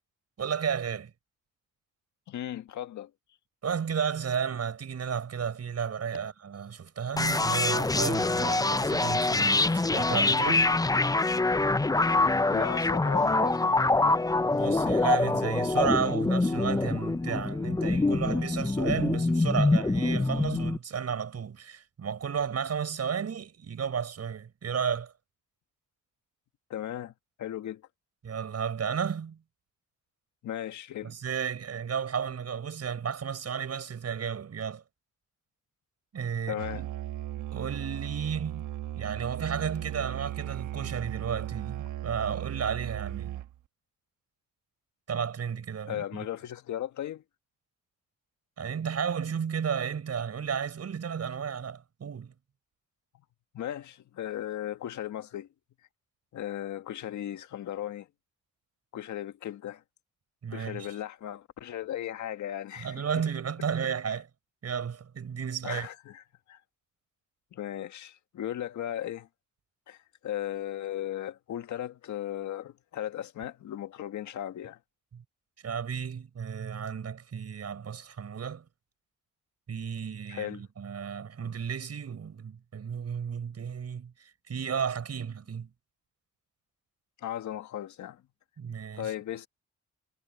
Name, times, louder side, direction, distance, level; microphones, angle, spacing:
voice 1, 0.4-1.1 3.6-10.8 14.5-25.1 28.2-29.4 31.0-34.8 36.1-36.9 37.5-38.7 38.9-43.4 45.1-46.3 48.6-52.3 60.4-60.9 62.8-64.3 64.6-65.9 75.1-75.2 75.6-78.6 79.7-85.7 88.6-89.1, right 7 dB, 55° right, 6.6 m, -33 dB
voice 2, 2.3-3.1 12.5-13.9 26.7-27.1 27.4-27.8 30.4-31.1 36.5-36.8 45.9-47.2 53.5-55.5 56.3-58.1 58.9-59.8 60.5-63.0 65.6-66.2 66.5-66.6 67.5-69.3 69.9-70.0 70.2-74.8 80.3-80.7 87.2-88.2 88.9-89.5, left 11 dB, 75° left, 1.8 m, -36 dB
sound 1, 7.2-20.8, left 3 dB, 10° left, 0.6 m, -25 dB
Musical instrument, 36.6-43.6, right 13 dB, 85° right, 1.2 m, -37 dB
supercardioid pair, 60°, 30 cm